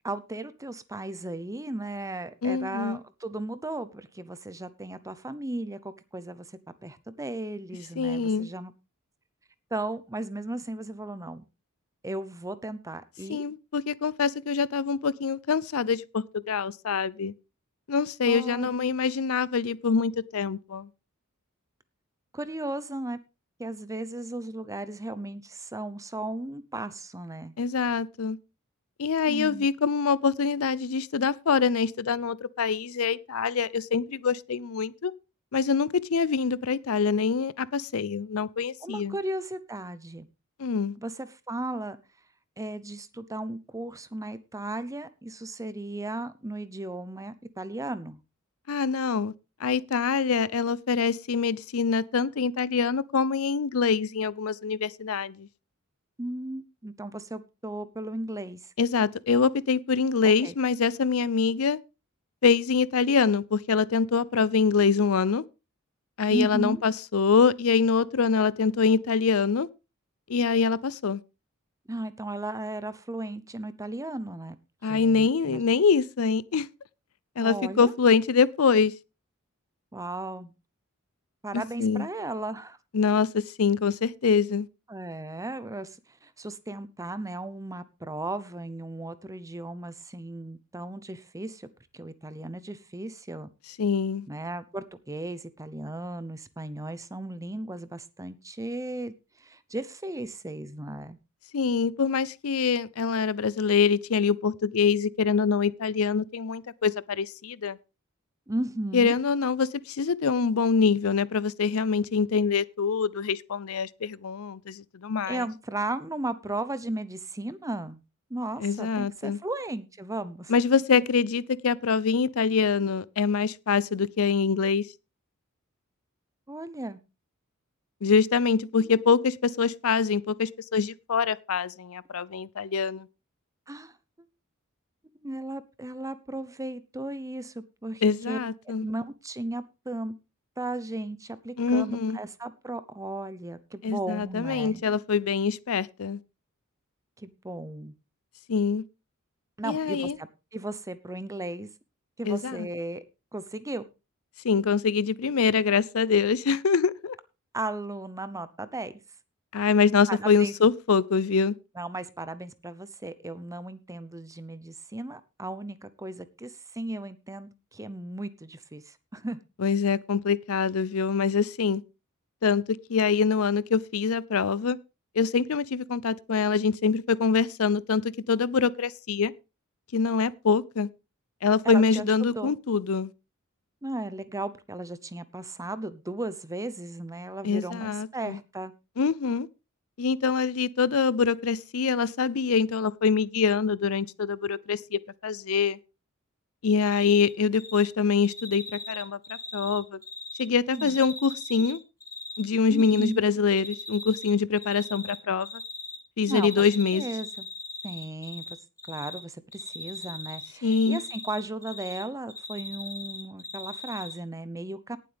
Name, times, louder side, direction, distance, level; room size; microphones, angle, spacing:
voice 1, 0.0-6.5 6.8-8.7 9.7-11.4 12.0-13.4 18.2-18.7 22.3-23.2 23.6-27.5 29.3-29.7 38.8-40.3 41.0-42.0 42.6-48.2 56.2-58.6 60.2-60.5 66.3-66.8 71.9-74.6 74.8-75.6 77.4-77.9 79.9-80.5 81.4-82.8 84.9-91.7 91.9-93.5 94.3-101.2 108.5-109.1 115.3-118.0 118.3-120.5 126.5-127.0 133.7-134.0 135.2-138.4 138.8-140.2 140.6-144.8 147.2-147.9 149.6-151.7 152.2-153.0 153.3-153.8 157.5-158.9 160.1-160.5 161.8-169.4 181.6-182.5 183.8-188.7 200.7-201.0 202.7-203.2 206.3-206.5 206.9-207.5 207.8-208.4 208.9-215.0, right 2 dB, 15° right, 0.8 m, -35 dB
voice 2, 2.4-3.0 8.0-8.5 13.3-17.3 17.9-20.9 27.6-28.4 29.0-35.1 35.5-39.2 40.6-41.0 48.7-49.3 49.6-55.5 58.8-61.8 62.4-65.4 66.2-69.7 70.3-71.2 74.8-76.7 77.4-78.9 81.8-82.1 82.9-84.7 93.8-94.3 101.5-107.8 108.9-115.4 118.6-119.4 120.5-124.9 128.0-133.1 138.0-138.9 141.6-142.2 143.8-146.2 148.5-148.8 149.6-150.2 152.3-152.7 154.4-157.2 159.5-161.5 169.6-171.8 172.4-174.8 175.2-179.3 179.9-180.9 181.4-183.1 187.4-188.4 189.0-189.5 190.0-195.8 196.6-199.2 199.5-200.0 200.4-201.8 202.4-205.5 206.2-207.0 210.6-211.0, left 5 dB, 80° left, 0.6 m, -24 dB
Cricket, 196.9-197.3 197.5-197.9 198.2-200.4 200.7-202.4 202.7-203.1 203.5-204.3 204.6-206.0 206.2-208.5 208.8-209.2 209.5-212.0 212.3-214.1, left 3 dB, 15° left, 3.1 m, -38 dB
18.0 x 7.6 x 3.4 m
head